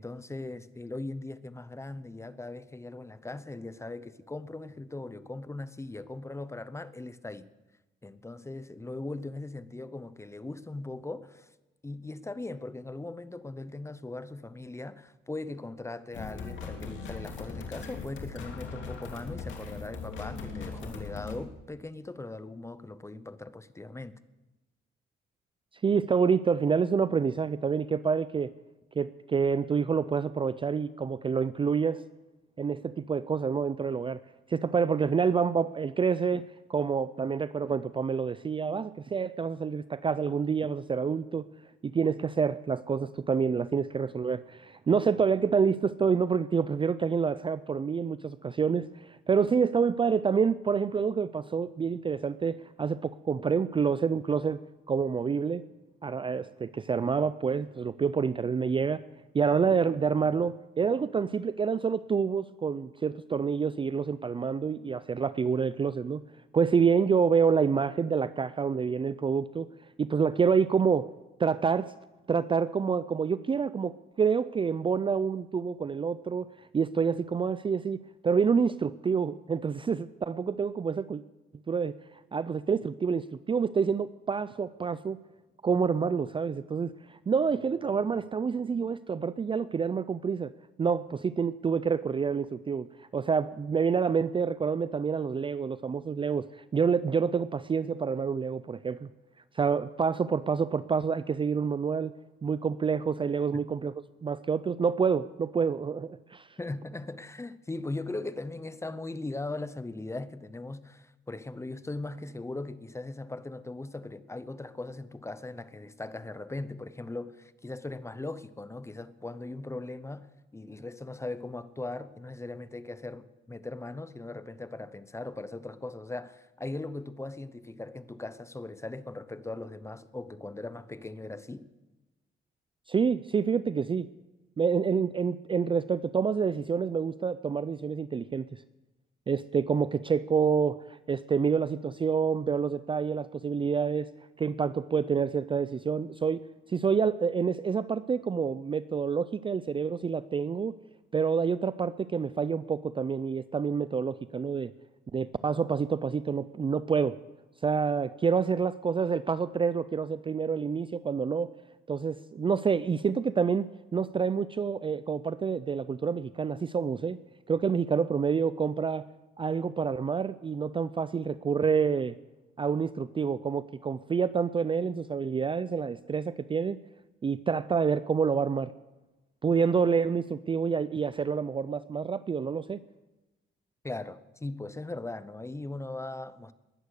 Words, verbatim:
Entonces, él hoy en día que es más grande, ya cada vez que hay algo en la casa, él ya sabe que si compra un escritorio, compra una silla, compra algo para armar, él está ahí. Entonces, lo he vuelto en ese sentido como que le gusta un poco y, y está bien, porque en algún momento cuando él tenga su hogar, su familia, puede que contrate a alguien para que le instale las cosas en casa, o puede que también meta un poco mano y se acordará de papá que le dejó un legado pequeñito, pero de algún modo que lo puede impactar positivamente. Sí, está bonito. Al final es un aprendizaje también y qué padre que, que, que en tu hijo lo puedas aprovechar y como que lo incluyes en este tipo de cosas, ¿no? Dentro del hogar. Sí, está padre porque al final va- va- él crece, como también recuerdo cuando mi papá me lo decía, vas a crecer, te vas a salir de esta casa algún día, vas a ser adulto y tienes que hacer las cosas tú también, las tienes que resolver. No sé todavía qué tan listo estoy, ¿no? Porque digo, prefiero que alguien las haga por mí en muchas ocasiones, pero sí, está muy padre. También, por ejemplo, algo que me pasó bien interesante, hace poco compré un closet, un closet como movible, ar- este, que se armaba, pues, entonces lo pido por internet, me llega, y a la hora de, de armarlo, era algo tan simple que eran solo tubos con ciertos tornillos y irlos empalmando y, y hacer la figura del closet, ¿no? Pues si bien yo veo la imagen de la caja donde viene el producto, y pues la quiero ahí como tratar, tratar como, como yo quiera, como creo que embona un tubo con el otro, y estoy así como así, así, pero viene un instructivo, entonces tampoco tengo como esa cultura de, ah, pues está el instructivo, el instructivo me está diciendo paso a paso cómo armarlo, ¿sabes? Entonces, no, dije, te lo voy a armar, está muy sencillo esto, aparte ya lo quería armar con prisa. No, pues sí, ten- tuve que recurrir al instructivo. O sea, me viene a la mente recordándome también a los Legos, los famosos Legos. Yo, no le- yo no tengo paciencia para armar un Lego, por ejemplo. O sea, paso por paso por paso, hay que seguir un manual muy complejos, hay Legos muy complejos más que otros. No puedo, no puedo. Sí, pues yo creo que también está muy ligado a las habilidades que tenemos. Por ejemplo, yo estoy más que seguro que quizás esa parte no te gusta, pero hay otras cosas en tu casa en las que destacas de repente. Por ejemplo, quizás tú eres más lógico, ¿no? Quizás cuando hay un problema y el resto no sabe cómo actuar, no necesariamente hay que hacer meter manos, sino de repente para pensar o para hacer otras cosas. O sea, hay algo que tú puedas identificar que en tu casa sobresales con respecto a los demás o que cuando era más pequeño era así. Sí, sí, fíjate que sí. Me- En, en- en- en respecto a tomas de decisiones, me gusta tomar decisiones inteligentes. Este, como que checo, este, mido la situación, veo los detalles, las posibilidades, qué impacto puede tener cierta decisión. Soy, sí soy, al- en es- esa parte como metodológica del cerebro sí la tengo, pero hay otra parte que me falla un poco también y es también metodológica, ¿no? De, de paso a pasito a pasito, no, no puedo. O sea, quiero hacer las cosas, el paso tres lo quiero hacer primero, el inicio, cuando no. Entonces, no sé, y siento que también nos trae mucho eh, como parte de, de la cultura mexicana, así somos, ¿eh? Creo que el mexicano promedio compra algo para armar y no tan fácil recurre a un instructivo, como que confía tanto en él, en sus habilidades, en la destreza que tiene y trata de ver cómo lo va a armar, pudiendo leer un instructivo y, a- y hacerlo a lo mejor más, más rápido, no lo sé. Claro, sí, pues es verdad, ¿no? Ahí uno va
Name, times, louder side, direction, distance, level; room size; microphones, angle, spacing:
voice 1, 0.0-7.5 8.0-11.5 11.8-24.2 103.5-103.6 106.6-131.7 183.8-186.5, left 2 dB, 15° left, 0.7 m, -39 dB
sound 1, 16.1-21.4, left 4 dB, 75° left, 2.5 m, -39 dB
voice 2, 25.8-28.5 29.0-32.0 32.6-34.2 34.5-36.4 36.7-41.5 41.9-54.6 54.9-55.6 56.0-59.0 59.3-66.2 66.5-69.7 70.0-71.1 71.4-71.9 72.3-76.5 76.7-81.2 81.7-81.9 82.3-85.2 85.6-90.5 90.8-92.9 93.1-96.5 96.7-99.1 99.5-102.1 102.4-103.9 104.2-106.5 132.9-134.1 134.6-138.4 139.3-144.1 144.4-146.4 146.7-150.7 151.1-154.7 155.1-157.2 157.6-161.5 161.9-163.7 163.9-167.2 167.5-169.0 169.4-172.1 172.6-176.8 177.2-178.7 179.4-182.8, right 6 dB, 25° right, 0.4 m, -28 dB
21.0 x 8.2 x 6.6 m
cardioid pair, 90°, 20 cm